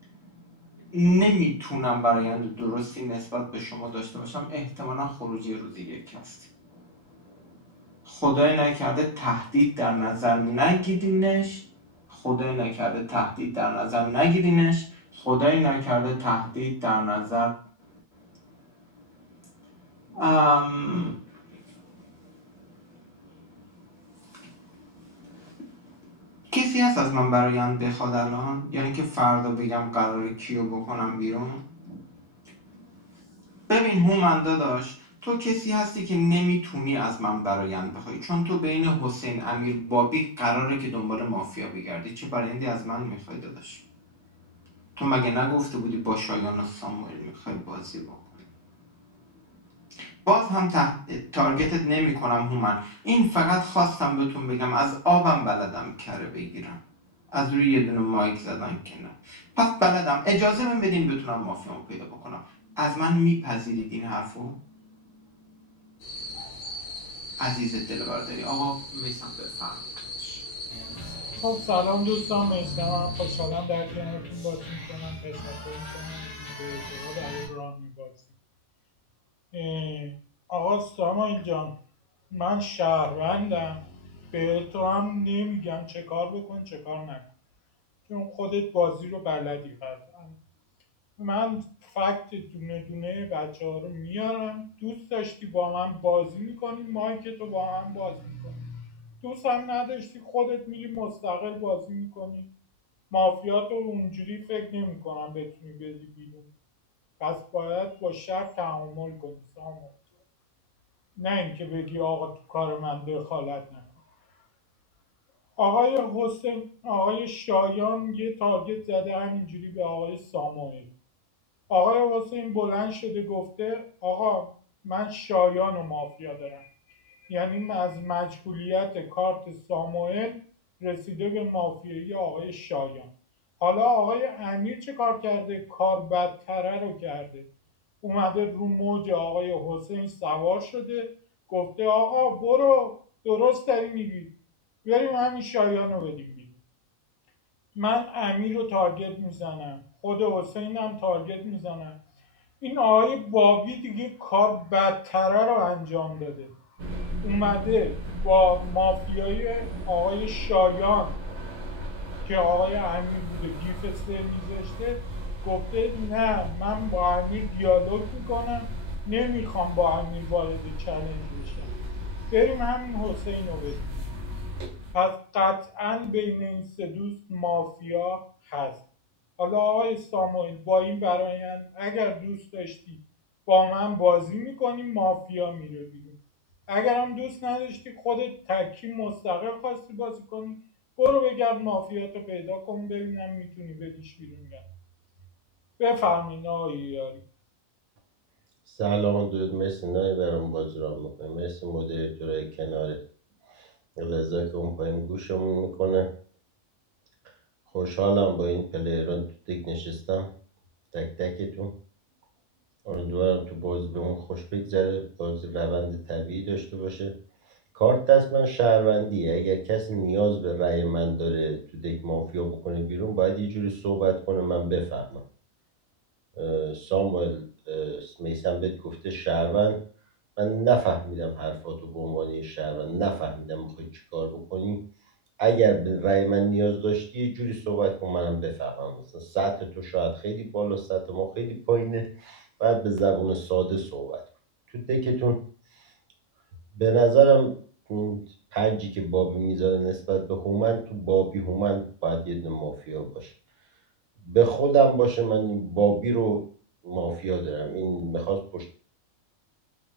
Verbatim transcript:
نمیتونم برآیند درستی نسبت به شما داشته باشم، احتمالا خروجی روز یک هست. خدای نکرده تهدید در نظر نگیرینش، خدای نکرده تهدید در نظر نگیرینش، خدای نکرده تهدید در نظر ام... کسی هست از من برایند بخواد الان؟ یعنی که فردا بگم قراره کیو بکنم بیرون؟ ببین هومندا داشت، تو کسی هستی که نمیتونی از من برایند بخوای، چون تو بین حسین امیر بابی قراره که دنبال مافیا بگردی. چه برایندی از من میخوای داداش؟ تو مگه نگفته بودی با شایان و ساموئل میخوای بازی بکنی؟ باز هم تارگتت نمی کنم هومن، این فقط خواستم بهتون بگم از آبم بلدم کره بگیرم، از روی یه دونه مایک زدن که نه. پس بلدم، اجازه من بدین بتونم مافیامو پیدا بکنم. از من میپذیرید این حرفو؟ عزیز دلبرداری آقا میسم بفرمایید. خب سلام دوستان، میسم خوشحالم در کنارتون بازی میکنم. تشکر میکنم به شما برای راهنمایی بازی. آقا ساموئل جان، من شهروندم، به تو هم نمیگم چه کار بکن چه کار نکن، چون خودت بازی رو بلدی. قطعا من فکت دونه دونه بچه ها رو میارم، دوست داشتی با من بازی میکنی، مایک تو با من بازی میکنی، دوست هم نداشتی خودت میری مستقل بازی میکنی. مافیات رو اونجوری فکر نمی کنم بتونی بدی بیرون، پس باید با شر تعامل کنی ساموئل، نه اینکه بگی آقا تو کار من دخالت نکن. آقای حسین، آقای شایان یه تارگت زده همینجوری به آقای ساموئل. آقای حسین بلند شده گفته آقا من شایان و مافیا دارم، یعنی از مجهولیت کارت ساموئل رسیده به مافیایی آقای شایان. حالا آقای امیر چه کار کرده؟ کار بدتره رو کرده، اومده رو موج آقای حسین سوار شده، گفته آقا برو درست داری میگی، بریم همین شایان رو بدیم بیرون. من امیر رو تارگت میزنم، خود حسین هم تارگت میزنم، این آقای بابی دیگه کار بدتره رو انجام داده، اومده با مافیای آقای شایان که آقای امیر بوده گیف سه میذاشته، گفته نه من با امیر دیالوگ میکنم، نمیخوام با امیر وارد چالش بشم، بریم همین حسین رو بدیم. پس قطعا بین این سه دوست مافیا هست. حالا آقای ساموئل با این برایند اگر دوست داشتی با من بازی میکنیم مافیا میره بیرون، اگر هم دوست نداشتی خودت تکی مستقل خواستی بازی کنی، برو بگرد مافیاتو پیدا کن ببینم میتونی بدیش بیرون. بفرمین آقای یاری. سلام دود، مرسی نایی برام بازی را میکنم، مرسی مدیریتورای کناره رضا که اون پایین گوشمون میکنه. خوشحالم با این پلیران تو دیگ نشستم، تک تکتون. امیدوارم تو بازی به اون خوش بگذره، بازی روند طبیعی داشته باشه. کارت دست من شهروندیه، اگر کسی نیاز به رأی من داره تو دیگ مافیا بکنه بیرون باید یه جوری صحبت کنه من بفهمم. ساموئل میسم بهت گفته شهروند، من نفهمیدم حرفاتو به عنوان شهروند، نفهمیدم میخوای چی کار بکنی. اگر به رأی من نیاز داشتی یه جوری صحبت کن منم بفهمم، مثلا سطح تو شاید خیلی بالا سطح ما خیلی پایینه، باید به زبون ساده صحبت کن. تو دکتون به نظرم پنجی که بابی میذاره نسبت به هومن، تو بابی هومن باید یه دونه مافیا باشه. به خودم باشه من بابی رو مافیا دارم، این میخواست پشت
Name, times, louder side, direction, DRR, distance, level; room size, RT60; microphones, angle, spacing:
voice 1, 0.7-6.3 8.0-11.6 12.1-17.5 20.1-21.2 21.5-21.7 24.3-24.5 25.2-25.6 26.1-26.2 26.5-32.0 32.7-32.8 33.7-43.8 45.0-48.1 50.0-56.8 57.3-64.6 67.4-70.4, equal, 5° right, -5 dB, 0.7 m, -25 dB
sound 1, 66.0-73.5, left 1 dB, 65° left, 1.0 m, -38 dB
sound 2, 70.7-77.5, equal, 40° left, 0.6 m, -41 dB
voice 2, 71.4-78.1 79.5-80.1 80.5-81.7 82.3-87.2 88.1-90.3 91.2-91.6 92.0-98.8 99.2-102.4 103.1-106.4 107.2-109.9 111.2-113.8 115.6-120.8 121.7-124.5 124.8-126.7 127.3-130.3 130.8-133.1 133.6-137.4 138.0-141.0 141.5-142.9 143.2-144.3 144.8-146.4 147.8-151.9 152.6-156.5 157.2-157.9 158.2-161.1 162.3-165.0 165.4-168.6 169.1-171.7 172.3-174.1 174.9-178.2 178.5-178.7 179.4-183.0 183.5-186.1 186.7-187.8 188.0-190.5 191.0-194.6 195.8-197.2, left 4 dB, 90° left, 5 dB, 1.0 m, -27 dB
sound 3, 156.8-174.9, equal, 60° right, 0.8 m, -34 dB
voice 3, 198.8-203.0 204.0-206.1 207.7-210.3 210.9-211.7 212.9-217.1 217.7-225.2 226.4-228.7 229.0-229.8 230.4-233.7 234.1-234.8 235.4-239.0 239.3-244.2 244.7-245.4 246.8-247.5 247.9-248.2 248.5-253.3 254.2-256.4 256.8-258.7, right 5 dB, 90° right, 4 dB, 1.1 m, -26 dB
2.5 x 2.2 x 3.0 m, 0.41 s
omnidirectional pair, 1.4 m